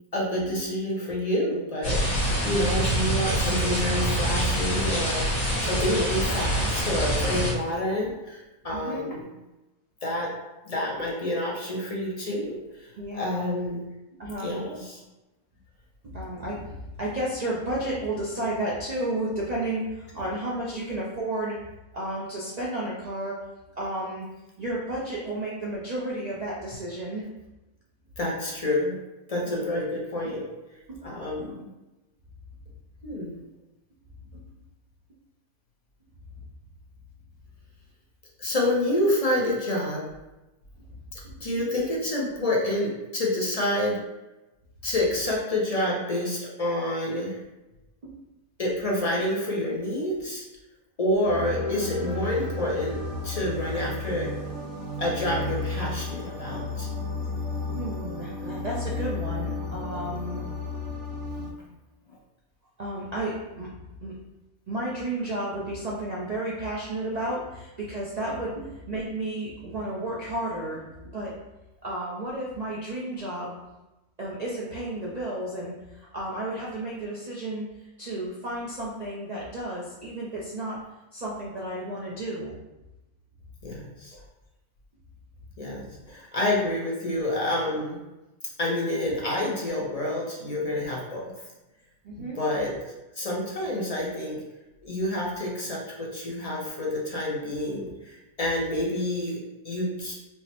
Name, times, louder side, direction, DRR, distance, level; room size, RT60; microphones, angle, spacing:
voice 1, 0.1-9.2 10.0-10.3 10.6-13.9 14.4-15.0 28.2-29.0 29.3-30.4 31.0-31.7 33.0-33.4 38.4-40.0 41.4-44.0 44.8-47.4 48.6-50.4 51.0-54.3 55.0-56.9 62.1-62.2 83.6-84.1 85.6-88.0 88.6-91.3 92.4-92.7 93.1-94.4 94.8-100.1, left 1 dB, 45° left, -4 dB, 0.5 m, -28 dB
sound 1, 1.8-7.5, right 1 dB, 65° left, 1.6 m, -25 dB
voice 2, 8.7-9.1 13.0-13.4 14.2-14.8 16.0-21.6 21.9-23.4 23.8-24.3 24.6-27.3 29.4-29.5 30.2-30.3 30.9-31.0 33.3-33.4 41.3-41.8 48.0-48.1 56.5-56.6 57.7-60.4 62.8-63.7 64.0-64.2 64.7-70.8 71.1-71.3 71.8-73.6 74.2-80.8 81.1-82.5 84.1-84.2 86.1-86.2 92.0-92.4, right 1 dB, 90° right, -6 dB, 0.3 m, -32 dB
sound 2, 51.2-61.5, left 2 dB, 65° right, 1.1 m, -33 dB
4.4 x 2.1 x 2.9 m, 1.0 s
omnidirectional pair, 1.5 m